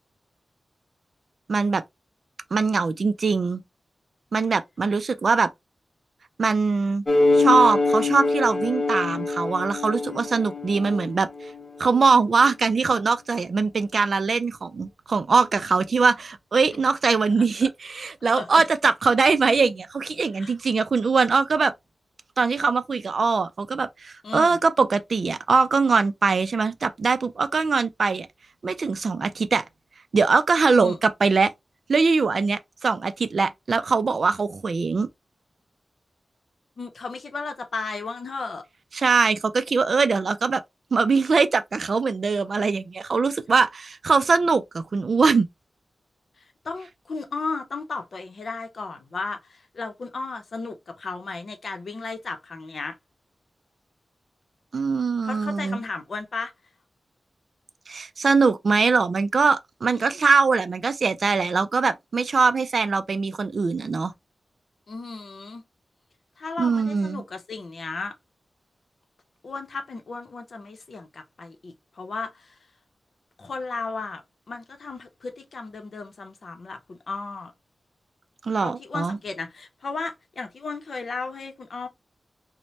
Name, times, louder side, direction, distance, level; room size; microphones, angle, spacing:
voice 1, 1.5-1.8 2.5-3.6 4.3-5.5 6.4-7.0 7.3-11.3 11.8-21.7 22.4-28.3 28.6-29.6 30.1-31.5 31.9-35.1 39.0-40.6 40.9-45.5 54.7-55.8 57.9-64.1 66.6-67.2 78.4-79.2, right 4 dB, 65° right, 0.3 m, -22 dB
sound 1, 7.1-12.0, left 3 dB, 35° left, 0.6 m, -24 dB
voice 2, 24.2-24.6 30.8-31.0 36.8-38.6 46.4-53.0 55.2-56.5 59.9-60.1 64.9-65.6 66.4-68.1 69.4-72.6 73.4-74.2 74.5-77.5 78.6-81.9, left 4 dB, 70° left, 0.6 m, -34 dB
3.1 x 2.1 x 2.7 m
wide cardioid pair, 115°, 0 cm